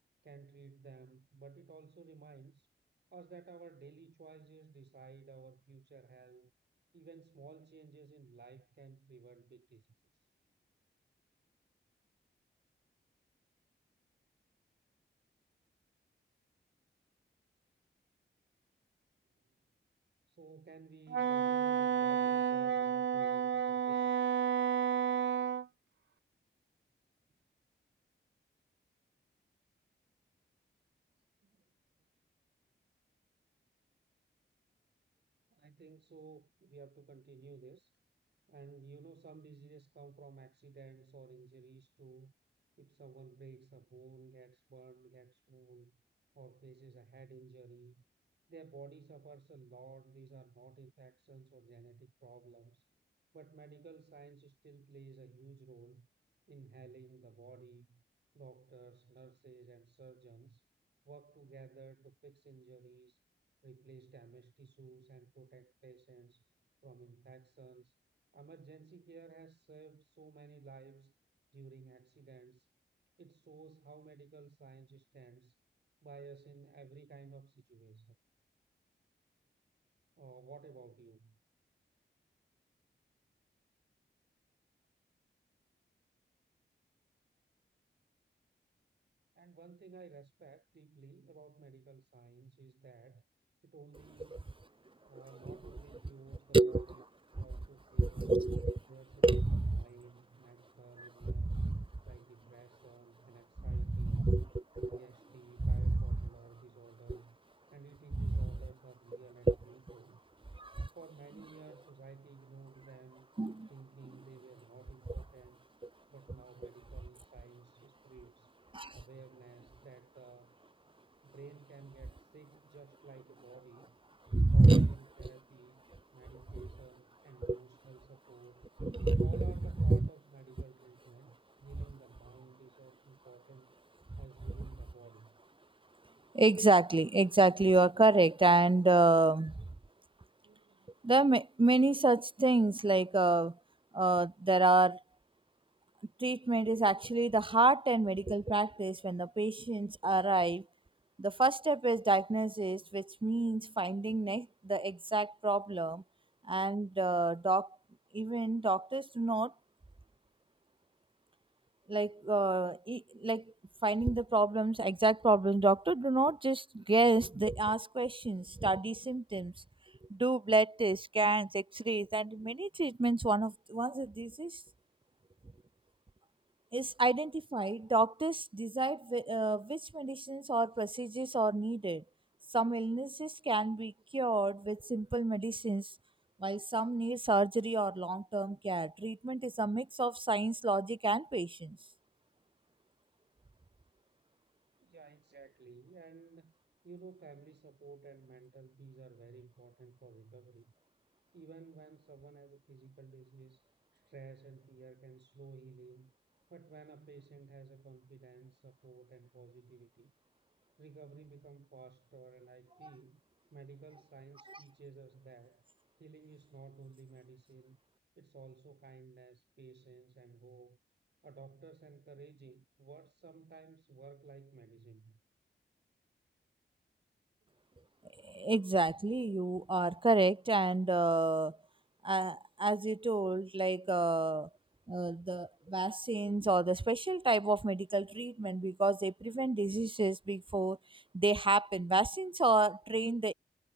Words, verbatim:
can treat them, but it also reminds us that our daily choices decide our future health. Even small changes in life can prevent big diseases. So, can we continue this topic or we have to stop it? I think so. We have to continue this. And you know, some diseases come from accidents or injuries too. If someone breaks a bone, gets burned, gets wound, or faces a head injury, their body suffers a lot. These are not infections or genetic problems, but medical science still plays a huge role in healing the body. Doctors, nurses, and surgeons work together to fix injuries, replace damaged tissues, and protect patients from infections. Emergency care has saved so many lives during accidents. It shows how medical science stands by us in every kind of situation. Uh, what about you? And one thing I respect deeply about medical science is that it only uh, not only cures the body but also saves lives. There's a peace of mind, mental illness like depression and anxiety, A D H D, bipolar disorder, and eating disorders are real and painful. For many years, society ignored them, thinking they were not important. But now, medical science spreads awareness that the brain can get sick just like a body. Counseling therapy, medication, and emotional support all are the part of medical treatment. Healing the mind is as important as healing the body. Exactly, exactly. You are correct. And um there are ma- many such things like uh, uh, there are treatment is actually the heart and medical practice. When the patients arrive, the first step is diagnosis, which means finding ne- the exact problem. And uh, doc even doctors do not like uh, e- like finding the problems exact problems. Doctor do not just guess, they ask questions, study symptoms, do blood tests, scans, x-rays, and in many treatments one of once the disease is identified, doctors decide whi- uh, which medicines or procedures are needed. Some illnesses can be cured with simple medicines, while some need surgery or long term care. Treatment is a mix of science, logic, and patience. Yeah, exactly. And you know, family support and mental peace are very important for recovery. Even when someone has a physical disease, stress and fear can slow healing. But when a patient has a confidence, support, and positivity, recovery becomes faster. And I feel medical science teaches us that healing is not only medicine, it's also kindness, patience, and hope. A doctor's encouraging words sometimes work like medicine. Exactly, you are correct. And uh, uh, as you told, like uh, uh, the vaccines or the special type of medical treatment because they prevent diseases before they happen. Vaccines are trained the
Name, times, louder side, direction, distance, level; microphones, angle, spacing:
voice 1, 0.2-2.7 3.1-6.5 6.9-9.9 10.1-10.3 20.3-24.1 31.4-31.6 35.5-38.0 38.5-42.3 42.8-46.0 46.3-48.0 48.5-52.9 53.3-56.1 56.5-58.0 58.3-60.6 61.1-63.2 63.6-66.5 66.8-67.9 68.3-71.1 71.5-72.7 73.2-75.6 76.0-78.2 80.2-81.4 89.3-93.2 93.6-94.5 95.0-97.0 97.4-98.3 98.9-101.6 102.0-104.3 104.8-107.4 107.7-110.2 110.9-113.3 113.7-115.7 116.1-118.5 118.9-120.6 121.2-124.0 124.5-125.8 126.1-128.7 129.2-133.7 134.2-135.3 140.4-140.9 194.8-196.5 196.8-200.7 201.3-206.1 206.5-210.1 210.8-213.2 213.5-215.6 216.0-217.8 218.2-220.8 221.2-225.2, right 5 dB, 65° right, 7.4 m, -55 dB
Wind instrument woodwind instrument, 21.1-25.6, right 8 dB, 90° right, 0.9 m, -31 dB
voice 2, 96.5-96.8 98.0-98.8 99.2-99.7 101.0-101.8 103.7-104.9 105.6-105.9 107.1-107.2 108.2-108.5 109.5-109.6 110.6-110.9 113.4-113.7 118.7-118.9 124.3-124.9 127.4-127.6 128.8-129.3 129.9-130.1 136.3-139.5 141.0-143.6 143.9-145.0 146.2-150.6 151.2-156.0 156.5-157.7 158.1-159.5 161.9-163.4 163.8-169.5 170.1-174.6 176.7-182.0 182.5-185.9 186.4-191.8 228.2-231.6 232.0-234.5 234.9-240.8 241.1-243.3, right 2 dB, 25° right, 2.2 m, -29 dB
cardioid pair, 70°, 19 cm